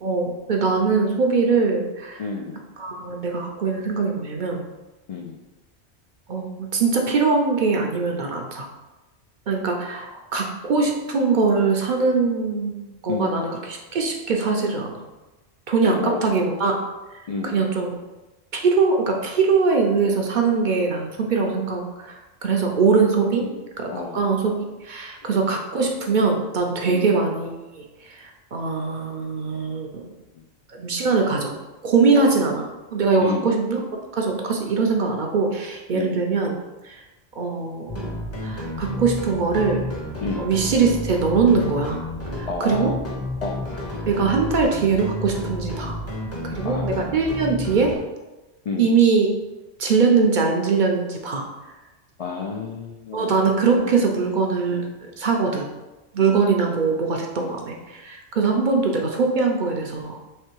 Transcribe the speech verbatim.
어 근데 나는 소비를 음. 약간 내가 갖고 있는 생각이 뭐냐면 음. 어 진짜 필요한 게 아니면 나는 안 사. 그러니까 갖고 싶은 거를 사는 거가 음. 나는 그렇게 쉽게 쉽게 사지를 않아. 돈이 아깝다기보다 음. 그냥 좀 필요 그러니까 필요에 의해서 사는 게 난 소비라고 생각 그래서 옳은 소비? 그러니까 어. 건강한 소비? 그래서 갖고 싶으면 난 되게 많이 어 시간을 가져. 고민하진 않아. '내가 이거 갖고 음. 싶나? 어떡하지, 어떡하지?' 이런 생각 안 하고 예를 들면 어 갖고 싶은 거를 어 음. 위시리스트에 넣어 놓는 거야. 그리고 어. 어. 내가 한 달 뒤에도 갖고 싶은지 봐. 그리고 어. 내가 일 년 뒤에 음. 이미 질렸는지 안 질렸는지 봐. 어 아. 나는 그렇게 해서 물건을 사거든. 물건이나 뭐 뭐가 됐던 간에. 그래서 한 번도 내가 소비한 거에 대해서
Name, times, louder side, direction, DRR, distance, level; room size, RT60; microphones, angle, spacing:
voice 1, 0.0-2.2 2.8-4.7 6.3-8.7 9.5-15.0 15.7-16.8 17.4-17.9 18.6-23.5 23.8-24.5 24.8-30.2 30.7-31.5 31.8-33.8 34.1-36.6 36.8-37.0 37.4-38.1 38.4-39.9 40.4-42.1 42.3-42.9 44.1-46.0 46.4-48.0 48.8-49.3 49.8-51.5 53.1-55.7 56.1-60.2, right 4 dB, 55° right, 1 dB, 0.6 m, -22 dB
voice 2, 2.2-2.7 5.1-5.4 13.1-13.5 15.8-16.2 17.3-17.6 23.4-23.5 23.9-24.3 25.2-25.4 26.9-27.1 32.2-32.3 33.2-33.5 35.9-36.2 40.2-40.5 42.5-42.9 43.4-43.6 46.6-47.1 48.7-48.9 52.2-53.3 53.8-54.0 56.2-56.4 57.4-57.6, left 4 dB, 70° left, 0 dB, 0.3 m, -30 dB
sound 1, 37.9-48.0, left 1 dB, 15° left, 0.6 m, -31 dB
3.4 x 3.2 x 4.4 m, 1.1 s
omnidirectional pair, 1.2 m